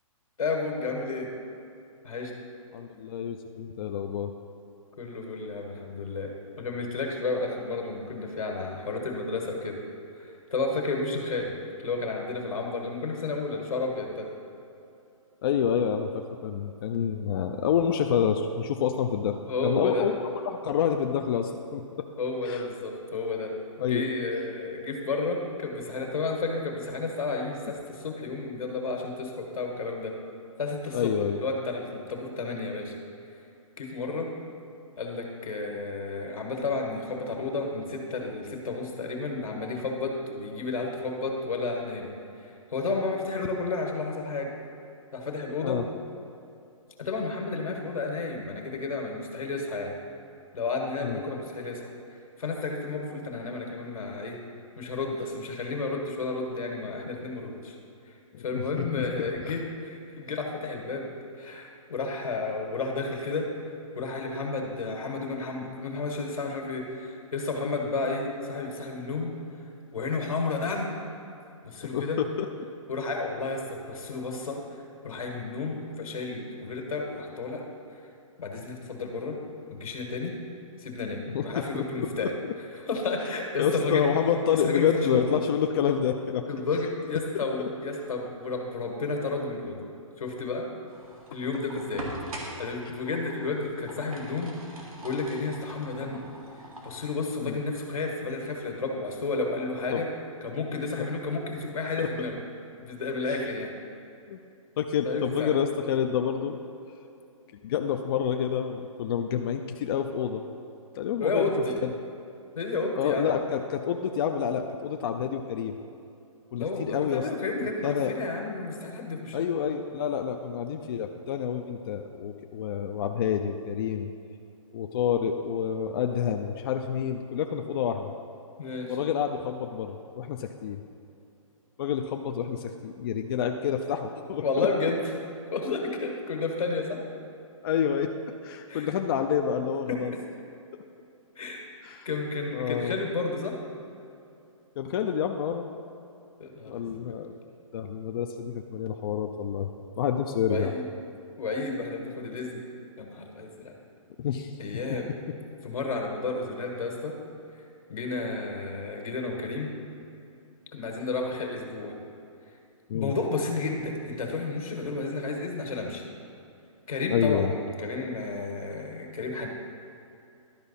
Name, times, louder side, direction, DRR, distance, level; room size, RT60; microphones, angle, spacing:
voice 1, 0.4-1.3 2.0-2.3 5.0-9.8 10.1-14.3 19.5-20.1 22.2-30.2 30.6-32.9 33.8-34.3 35.0-42.1 42.4-44.5 45.1-45.8 47.0-49.9 50.5-51.9 52.4-54.4 54.8-57.8 58.1-58.2 58.4-61.1 61.4-63.5 63.9-69.3 69.9-71.0 71.6-72.2 72.9-77.6 78.4-79.4 79.7-80.4 80.8-82.3 82.8-84.1 84.5-85.4 86.5-89.8 90.2-90.7 91.3-92.1 92.6-96.2 96.8-100.1 100.4-102.4 102.8-103.7 105.0-105.5 111.2-111.8 112.5-113.3 116.5-119.5 128.6-129.0 134.4-135.0 135.5-137.0 138.7-138.9 139.9-140.2 141.4-141.6 142.0-143.6 146.4-147.1 150.4-150.8 151.4-152.6 153.0-153.7 154.6-155.1 155.6-157.1 157.9-159.7 160.7-161.9 162.9-166.1 166.9-169.5, left 3 dB, 80° left, 2 dB, 1.5 m, -32 dB
voice 2, 2.7-4.3 15.4-16.1 16.4-19.4 19.6-22.0 22.4-22.6 23.8-24.0 30.9-31.4 45.6-45.8 51.0-51.2 58.3-59.1 59.5-59.6 71.9-72.5 81.3-82.5 83.6-86.6 87.6-87.7 97.4-97.6 99.9-100.0 103.3-103.5 104.3-104.4 104.8-106.6 107.6-110.4 111.0-111.5 113.0-115.8 116.5-117.3 117.8-118.1 119.3-124.1 124.7-128.1 128.9-130.8 131.8-134.9 137.6-138.1 138.4-140.1 141.8-142.1 142.5-143.0 144.8-145.7 146.6-147.3 147.7-150.7 154.2-154.8 162.9-163.1 167.1-167.5, left 8 dB, 45° left, 4 dB, 0.4 m, -28 dB
sound 1, 90.9-97.0, right 1 dB, 90° right, 1.9 m, -43 dB
12.0 x 4.7 x 4.2 m, 2.6 s
hypercardioid pair, 140°, 18 cm